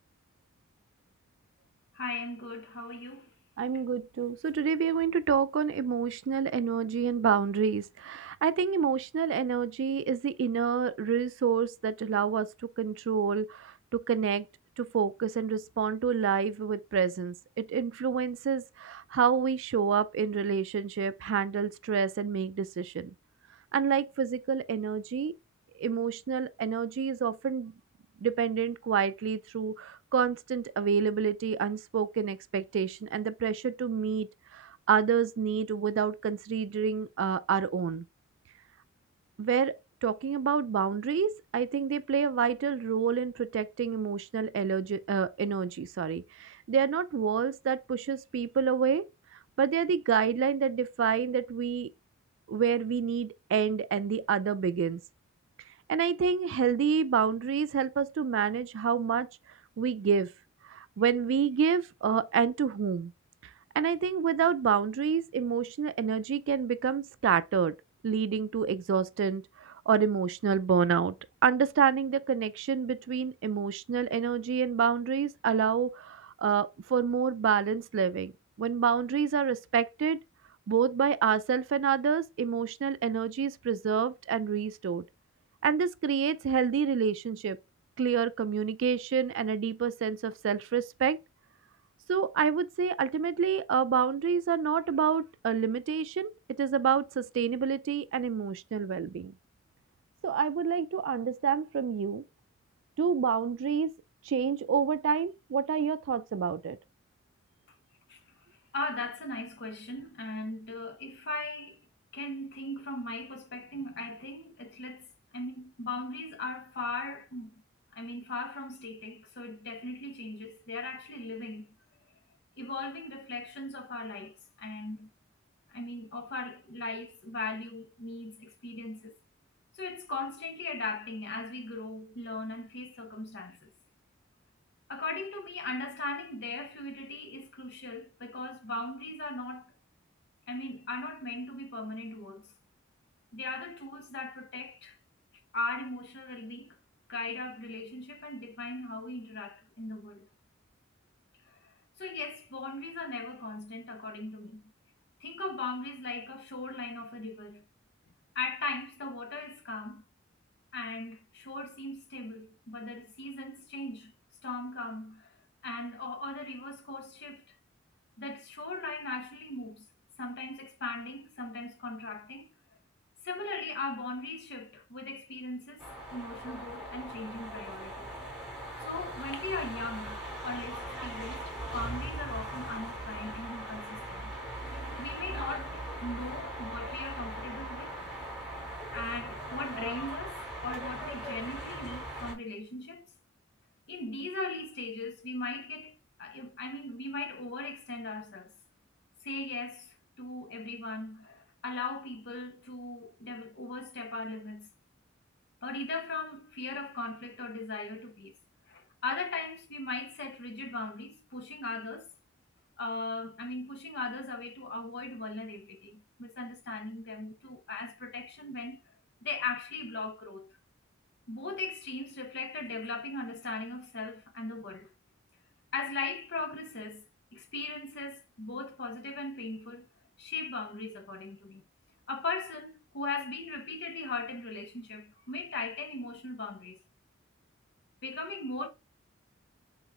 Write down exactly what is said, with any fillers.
Hi, I'm good. How are you? I'm good too. So, today we are going to talk on emotional energy and boundaries. I think emotional energy is the inner resource that allow us to control, to connect, to focus and respond to life with presence. It influences how we show up in relationship, handle stress and make decision. Unlike physical energy, emotional energy is often dependent quietly through constant availability, unspoken expectation, and the pressure to meet others' need without considering uh, our own. Where talking about boundaries, I think they play a vital role in protecting emotional energy. Uh, energy sorry, they are not walls that pushes people away, but they are the guideline that define that we where we need end and the other begins. And I think healthy boundaries help us to manage how much we give, when we give, uh, and to whom. And I think without boundaries, emotional energy can become scattered, leading to exhaustion or emotional burnout. Understanding the connection between emotional energy and boundaries allow uh, for more balanced living. When boundaries are respected, both by ourselves and others, emotional energy is preserved and restored. And this creates healthy relationship, clear communication, and a deeper sense of self-respect. So I would say ultimately, uh, boundaries are not about a limitation, it is about sustainability and emotional well being. So I would like to understand from you, do boundaries change over time? What are your thoughts about it? Ah, that's a nice question. And uh, if I can think from my perspective, I think it's let's. I mean, boundaries are far. I mean, far from static. So it definitely changes. They are actually living, evolving reflections of our lives, and I mean, of our lives, value, needs, experiences. So it's constantly adapting as we grow, learn, and face circumstances. According to me, understanding their fluidity is crucial because boundaries are not, I mean, are not meant to be permanent walls. They are the tools that protect our emotional well being, guide our relationship, and define how we interact in the world. So, yes, boundaries are never constant, according to me. Think of boundaries like a shoreline of a river. At times, the water is calm and shore seems stable, but the seasons change, storm come, and or, or the river's course shift. That shoreline naturally moves, sometimes expanding, sometimes contracting. Similarly, our boundaries shift with experiences, emotional growth, and changing priorities. So, when we are young or less experienced, boundaries are often undefined and inconsistent. We may not know what we are comfortable with and what drains us or what we genuinely need from relationships. In these early stages, we might get, I I mean, we might overextend ourselves, say yes to everyone, allow people to dev- overstep our limits, or either from fear of conflict or desire to peace. Other times, we might set rigid boundaries, pushing others. Uh, I mean, pushing others away to avoid vulnerability, misunderstanding them to as protection when they actually block growth. Both extremes reflect a developing understanding of self and the world. As life progresses, experiences, both positive and painful, shape boundaries according to me. A person who has been repeatedly hurt in relationship may tighten emotional boundaries, becoming more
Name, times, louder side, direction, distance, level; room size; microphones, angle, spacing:
voice 1, 1.9-3.3 108.1-108.2 108.7-111.8 112.1-115.1 115.3-117.6 117.9-121.7 122.6-125.1 125.7-129.2 129.7-133.7 134.9-139.7 140.5-142.5 143.3-145.0 145.5-146.8 147.1-150.3 151.5-151.7 152.0-154.7 155.2-157.6 158.3-160.0 160.7-164.1 164.4-165.3 165.6-167.4 168.2-169.9 170.2-172.5 173.2-178.1 178.8-184.3 185.0-188.1 188.9-193.1 193.9-198.5 199.2-204.7 205.6-208.3 208.7-212.1 212.8-218.8 219.2-220.5 221.3-224.9 225.7-227.0 227.3-229.9 230.2-231.6 232.1-236.8 238.0-238.7, left 3 dB, 60° left, 0.9 m, -38 dB
voice 2, 3.6-12.5 12.8-14.5 14.8-23.1 23.7-25.3 25.8-27.7 28.2-34.3 34.5-38.1 39.4-39.7 40.0-49.0 49.6-51.9 52.5-55.0 55.9-59.3 59.8-60.3 60.7-63.1 63.8-67.7 68.0-71.1 71.4-78.3 78.6-80.2 80.7-85.0 85.6-87.6 88.0-91.2 92.1-96.3 96.6-99.3 100.2-102.2 103.0-103.9 104.3-106.8, right 7 dB, 75° right, 0.3 m, -28 dB
sound 1, 175.8-192.3, right 1 dB, ahead, 2.6 m, -40 dB
4.1 x 3.7 x 3.4 m
head